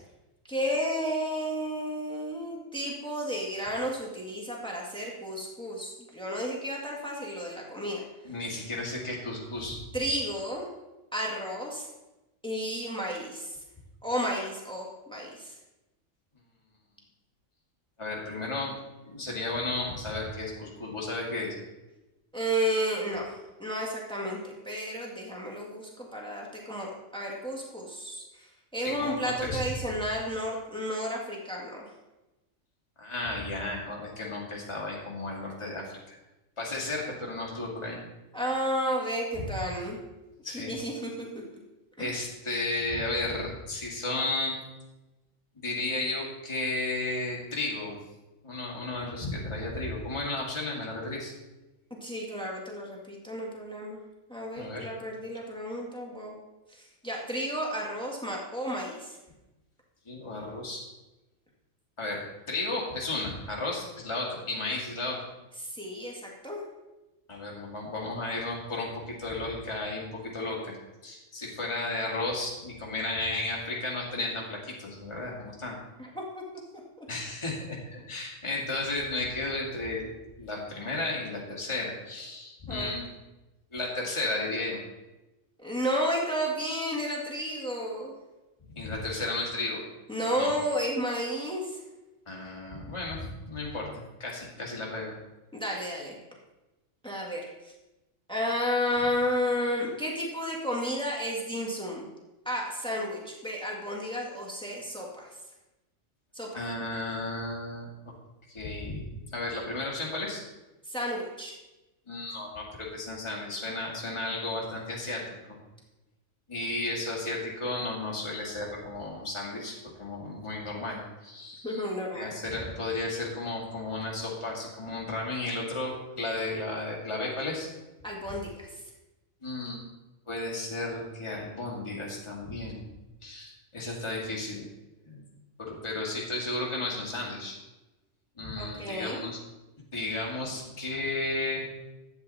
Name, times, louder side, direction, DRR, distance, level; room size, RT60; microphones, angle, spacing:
voice 1, 0.5-8.0 9.9-10.7 11.1-11.9 12.4-13.6 14.0-15.6 22.3-31.9 38.3-40.0 40.5-41.3 42.0-42.1 52.0-54.0 54.3-56.3 56.7-59.2 65.6-66.6 76.0-76.4 77.0-77.1 82.7-82.9 85.6-88.1 90.1-91.8 95.5-96.2 97.0-97.7 98.3-102.1 102.4-105.3 106.3-106.6 110.8-111.6 121.6-122.3 128.0-128.8 138.6-139.3, equal, 5° left, -1 dB, 1.7 m, -32 dB
voice 2, 8.3-9.8 18.0-18.8 19.0-21.6 28.8-29.6 33.0-36.2 36.6-38.0 39.4-39.5 40.4-40.7 42.0-44.6 45.6-48.0 48.4-51.3 54.6-54.9 60.1-60.8 62.0-62.2 62.5-65.2 67.3-70.1 70.3-70.8 71.0-75.8 77.1-83.1 83.7-84.8 88.7-89.8 90.4-90.5 92.3-93.9 94.2-95.1 106.5-107.9 108.5-110.5 112.1-115.2 116.5-121.8 122.1-127.7 129.4-129.8 130.3-132.9 133.2-134.6 135.1-135.2 135.6-137.6 138.4-139.4 139.9-141.6, left 2 dB, 20° left, -3 dB, 2.0 m, -33 dB
12.0 x 8.2 x 4.1 m, 1.0 s
omnidirectional pair, 1.4 m